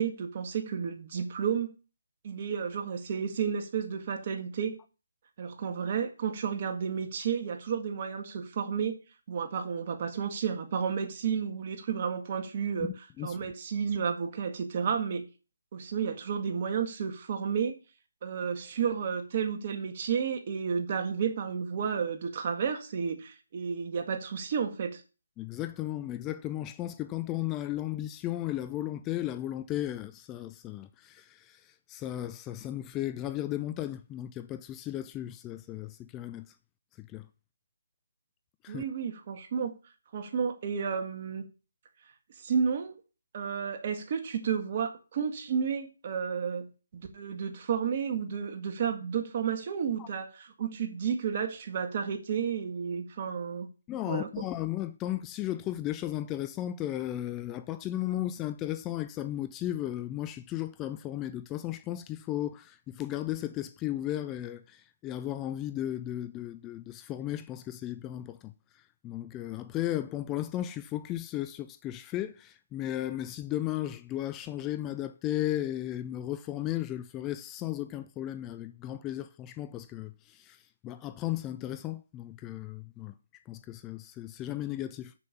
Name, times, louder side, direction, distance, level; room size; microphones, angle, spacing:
voice 1, 0.0-1.7 2.2-4.8 5.4-9.0 9.3-12.9 13.2-15.2 15.7-17.8 18.2-25.0 38.7-39.8 40.1-41.4 42.4-42.9 43.3-46.7 46.9-53.7 54.0-54.3, right 7 dB, 40° right, 1.8 m, -32 dB
voice 2, 12.8-13.4 25.4-36.5 37.0-37.3 38.6-38.8 50.0-50.1 53.9-68.5 69.0-83.1 83.5-85.1, left 13 dB, 15° left, 0.4 m, -35 dB
7.1 x 6.9 x 6.9 m
figure-of-eight pair, 155°, 0 cm